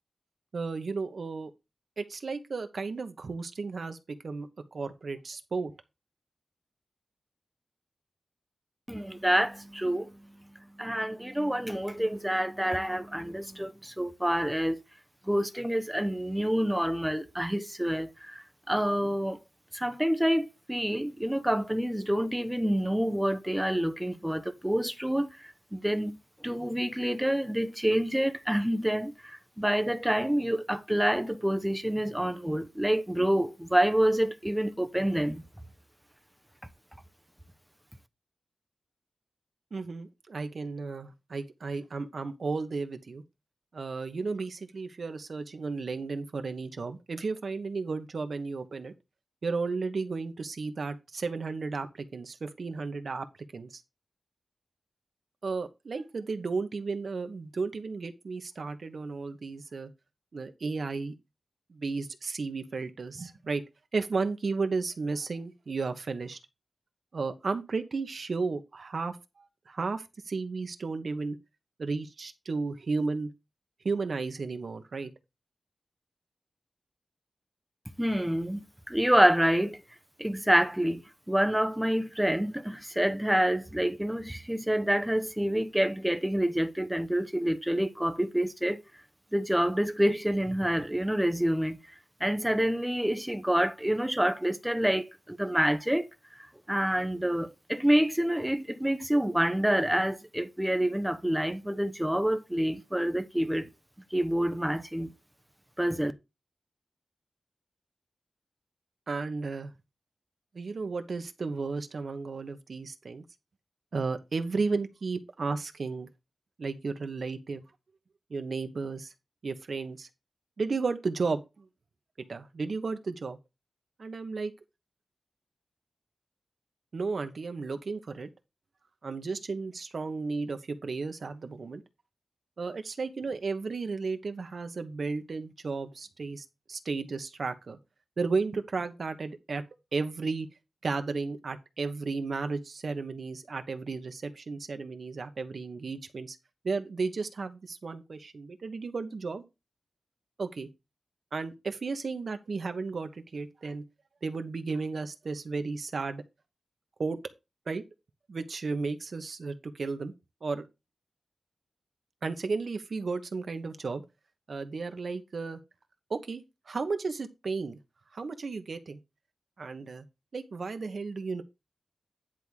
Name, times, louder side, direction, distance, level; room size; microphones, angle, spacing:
voice 1, 0.5-1.5 2.0-5.7 39.7-43.2 43.7-48.9 49.4-53.3 53.5-53.8 55.4-59.9 60.3-61.1 61.7-63.6 63.9-66.4 67.1-71.4 71.8-73.3 73.8-75.1 109.1-109.7 110.5-113.2 113.9-116.1 116.6-117.6 118.3-119.1 119.4-120.1 120.6-121.7 122.3-123.4 124.0-124.5 126.9-128.3 129.0-131.8 132.6-137.8 138.2-139.6 139.9-140.5 140.8-146.4 146.6-149.4 150.4-150.7 151.3-153.8 154.2-156.2 157.0-157.2 157.7-157.8 158.3-160.1 160.4-160.6 162.2-164.0 164.5-165.6 166.1-167.8 168.1-169.0 169.6-170.0 170.3-171.4, right 4 dB, 65° right, 1.2 m, -34 dB
voice 2, 8.9-10.3 10.8-14.8 15.3-19.4 19.7-26.1 26.4-35.4 78.0-78.6 78.9-79.8 80.2-81.0 81.3-88.8 89.3-91.8 92.2-96.1 96.7-103.7 104.1-105.1 105.8-106.1, right 1 dB, 5° right, 0.9 m, -27 dB
10.5 x 3.6 x 6.3 m
wide cardioid pair, 130°, 0 cm